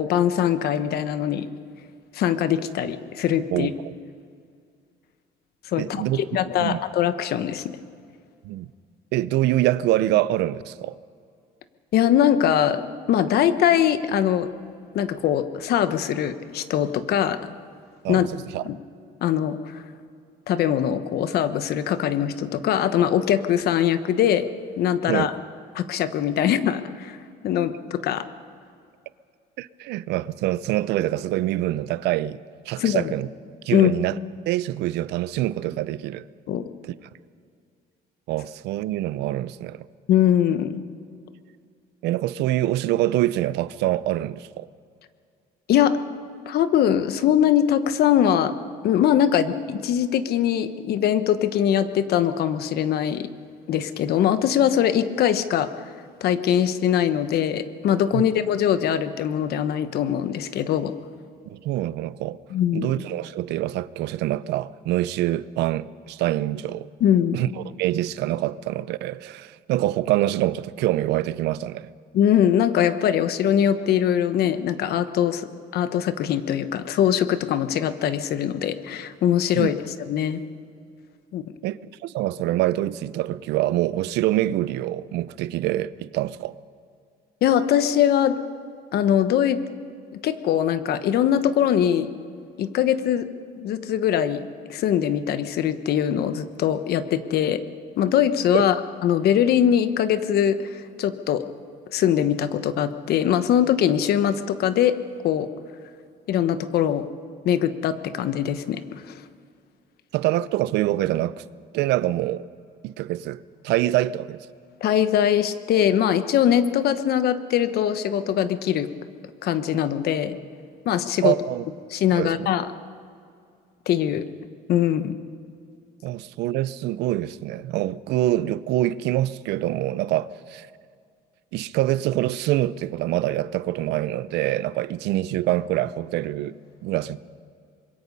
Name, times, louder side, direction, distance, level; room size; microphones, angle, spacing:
voice 1, 0.0-1.5 2.1-3.7 5.7-7.6 11.9-12.8 13.1-14.5 14.9-17.5 18.1-18.3 18.6-18.8 19.2-19.8 20.5-24.5 24.8-25.3 25.7-27.2 27.4-28.2 32.8-33.1 33.7-33.9 36.5-36.6 40.1-40.8 45.7-46.0 46.5-48.5 48.8-53.3 53.7-55.7 56.2-60.9 62.5-62.9 67.0-67.4 72.1-75.5 75.7-79.8 80.1-80.4 81.3-81.4 87.4-88.3 88.9-89.6 90.1-92.1 92.6-93.3 93.6-97.6 98.0-98.8 99.0-101.4 101.9-104.9 105.2-105.5 106.3-107.1 107.4-109.2 114.8-118.9 119.4-120.4 120.8-121.3 121.9-122.7 123.9-124.2 124.7-125.1, left 10 dB, 70° left, 1.2 m, -22 dB
voice 2, 3.5-3.9 5.8-6.2 6.6-6.8 8.4-8.7 9.1-10.9 18.0-18.6 25.1-25.3 29.6-32.4 32.7-33.3 33.7-34.2 34.5-36.2 38.3-39.9 42.0-44.7 58.1-58.3 61.5-62.4 62.7-66.9 67.3-71.9 79.6-79.7 81.6-86.6 98.5-98.6 110.1-111.4 111.7-112.4 112.8-114.5 121.2-121.6 122.1-122.5 126.0-130.7 131.5-136.6 136.8-137.2, right 14 dB, 85° right, 0.6 m, -25 dB
25.5 x 22.0 x 5.4 m
cardioid pair, 110°, 17 cm